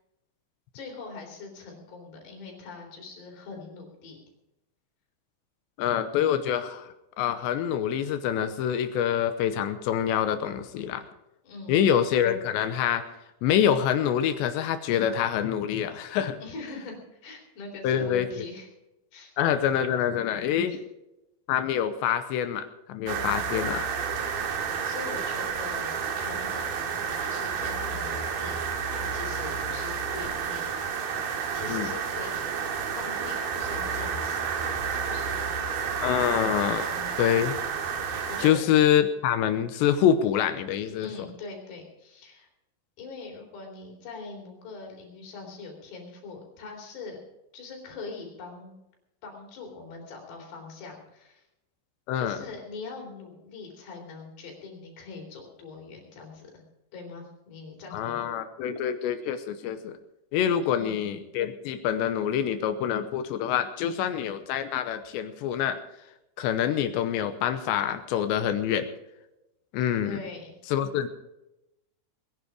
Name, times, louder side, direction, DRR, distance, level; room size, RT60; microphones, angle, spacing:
voice 1, 0.7-4.2 11.4-11.9 16.4-18.7 19.1-19.3 20.7-20.8 23.1-23.5 24.2-24.6 24.8-25.9 26.2-28.6 28.9-31.1 31.5-32.5 32.9-34.4 35.0-35.5 36.7-37.1 38.3-38.6 41.0-42.5 43.0-47.2 47.5-48.7 49.2-51.5 52.2-56.6 56.9-58.3 60.6-61.0 70.0-70.5, left 4 dB, 65° left, 1 dB, 5.8 m, -42 dB
voice 2, 5.8-6.9 7.2-11.0 11.7-13.1 13.4-16.4 17.8-18.3 19.4-20.8 21.5-23.9 31.7-31.9 36.0-36.9 37.2-37.6 38.4-41.3 52.1-52.4 57.9-60.0 60.3-65.8 66.4-68.9 69.7-70.2 70.7-71.1, left 9 dB, 85° left, 10 dB, 3.0 m, -26 dB
sound 1, 23.1-38.5, right 6 dB, 60° right, 3.2 m, -30 dB
20.5 x 11.0 x 5.1 m, 0.91 s
omnidirectional pair, 5.2 m